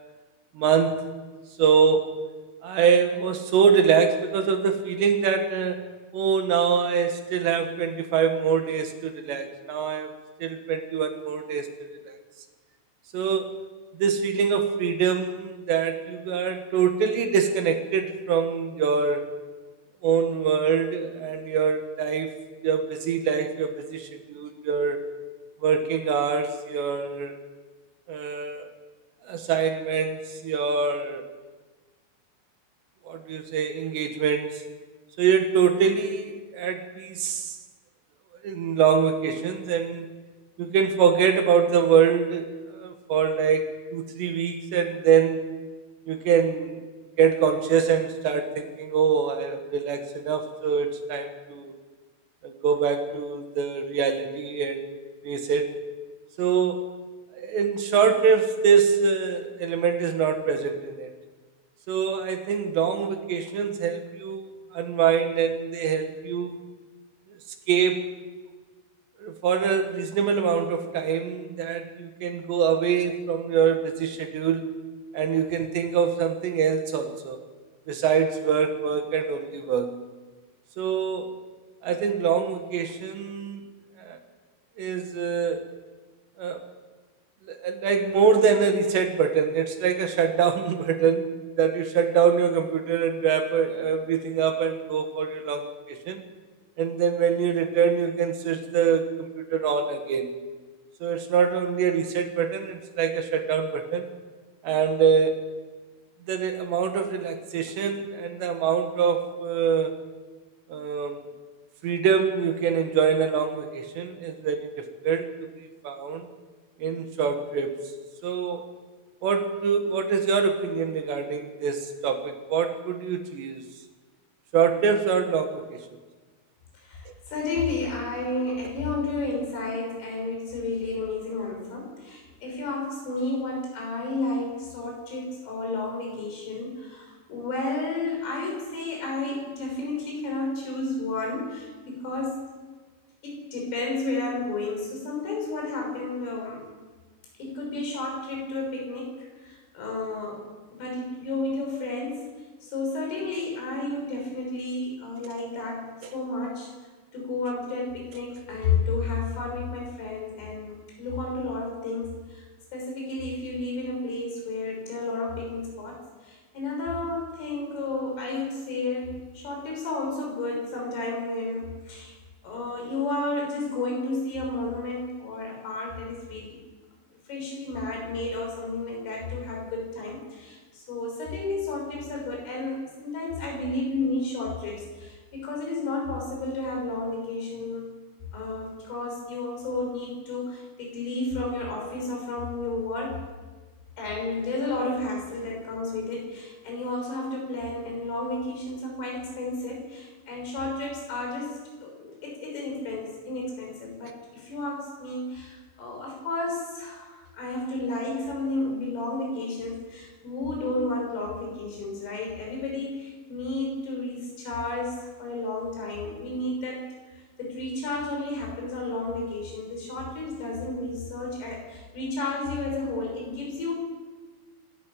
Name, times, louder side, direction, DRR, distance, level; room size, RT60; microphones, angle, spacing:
voice 1, 0.6-1.1 1.6-2.3 2.6-5.9 6.1-10.1 10.4-12.2 13.1-13.6 13.9-19.3 20.0-22.4 22.6-25.0 25.6-27.4 28.1-28.7 29.2-31.3 33.1-34.6 35.2-37.5 38.4-40.1 40.6-45.6 46.1-46.8 47.2-51.7 52.4-55.0 55.2-55.7 56.4-56.8 57.3-61.1 61.9-66.6 67.7-68.1 69.2-74.8 75.1-77.4 77.9-79.9 80.8-81.3 81.8-83.6 84.0-84.2 84.8-85.6 86.4-86.6 87.5-96.2 96.8-100.3 101.0-104.0 104.6-105.6 106.3-110.0 110.7-111.3 111.8-115.5 115.8-116.3 116.8-117.7 118.2-118.6 119.2-123.6 124.5-125.8, right 7 dB, 70° right, 6 dB, 3.5 m, -24 dB
voice 2, 126.8-142.4 143.2-146.7 147.4-149.2 149.5-150.4 150.7-152.3 152.6-156.7 157.1-162.5 162.7-172.1 172.4-176.6 177.3-187.9 188.3-193.2 194.0-223.7, left 2 dB, 85° left, 0 dB, 8.9 m, -32 dB
24.5 x 13.0 x 9.0 m, 1.4 s
omnidirectional pair, 5.6 m